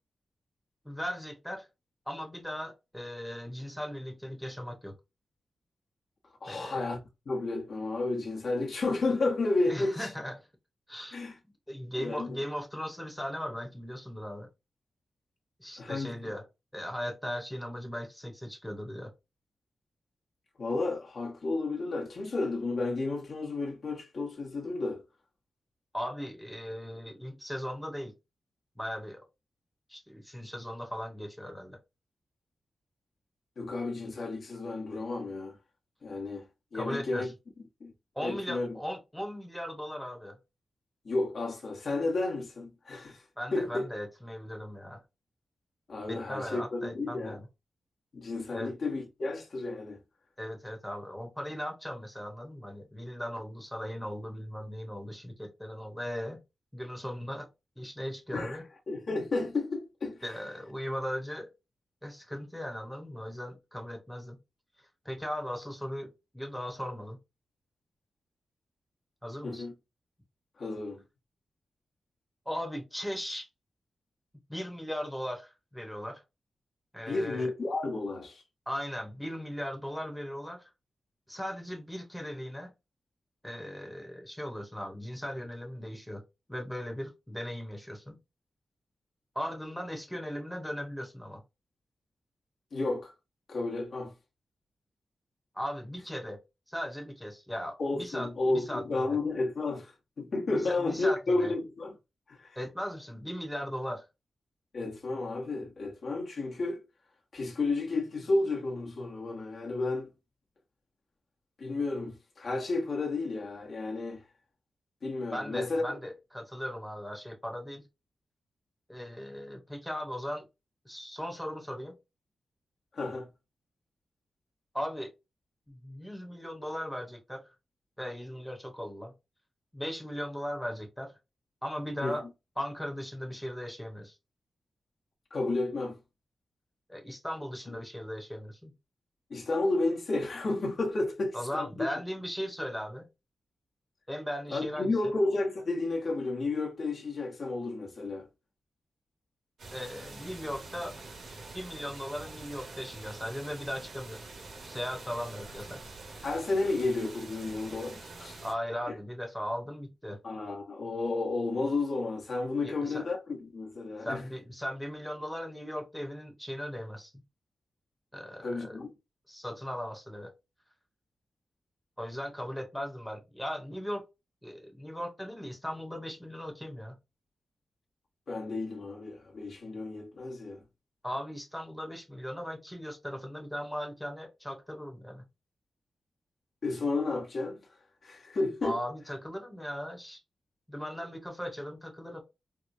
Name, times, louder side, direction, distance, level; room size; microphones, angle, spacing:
voice 1, 0.8-1.7 2.1-4.9 6.5-6.9 9.7-10.4 10.9-11.2 11.7-14.5 15.6-16.4 16.7-19.1 25.9-28.1 28.8-29.2 29.9-31.8 36.7-37.3 38.2-40.4 43.4-45.0 46.1-47.5 48.5-48.7 50.4-56.4 56.7-57.5 57.8-58.6 60.2-61.5 62.0-64.4 65.0-67.2 69.2-69.6 72.5-73.5 74.5-76.2 76.9-77.5 78.7-80.7 81.3-82.7 83.4-86.2 86.5-88.2 89.3-91.4 95.5-96.4 96.7-99.1 100.6-101.5 102.5-104.0 115.3-117.8 118.9-120.4 120.8-121.9 124.7-125.1 125.7-127.4 128.0-129.1 129.7-131.1 131.6-132.3 132.6-134.1 136.9-138.7 141.3-143.1 144.1-144.9 149.7-151.0 151.5-154.3 154.6-155.8 158.4-160.2 162.6-163.0 164.0-167.1 168.1-168.8 169.3-170.3 172.0-174.0 174.4-177.0 181.0-185.2 188.6-190.2 190.7-192.2, equal, 5° left, 1.0 m, -38 dB
voice 2, 6.4-7.0 7.3-10.1 11.1-11.4 12.0-12.4 15.8-16.3 20.6-25.0 33.6-35.6 36.0-36.5 36.7-37.3 37.8-37.9 38.2-38.8 41.0-43.2 43.5-43.9 45.9-47.4 48.1-50.0 58.3-60.4 69.4-69.7 70.6-71.0 77.1-78.4 92.7-93.1 93.5-94.1 97.8-101.9 102.3-102.6 104.7-106.8 107.3-110.1 111.6-114.2 115.0-115.9 122.9-123.3 132.0-132.3 135.3-136.0 137.7-137.8 139.3-141.9 144.5-148.3 156.2-158.4 160.2-164.2 168.4-168.9 178.3-180.6 186.6-187.6 188.0-188.8, left 3 dB, 60° left, 1.0 m, -32 dB
sound 1, 149.6-158.5, right 3 dB, 85° right, 1.6 m, -46 dB
4.6 x 2.1 x 2.6 m
wide cardioid pair, 125°, 0 cm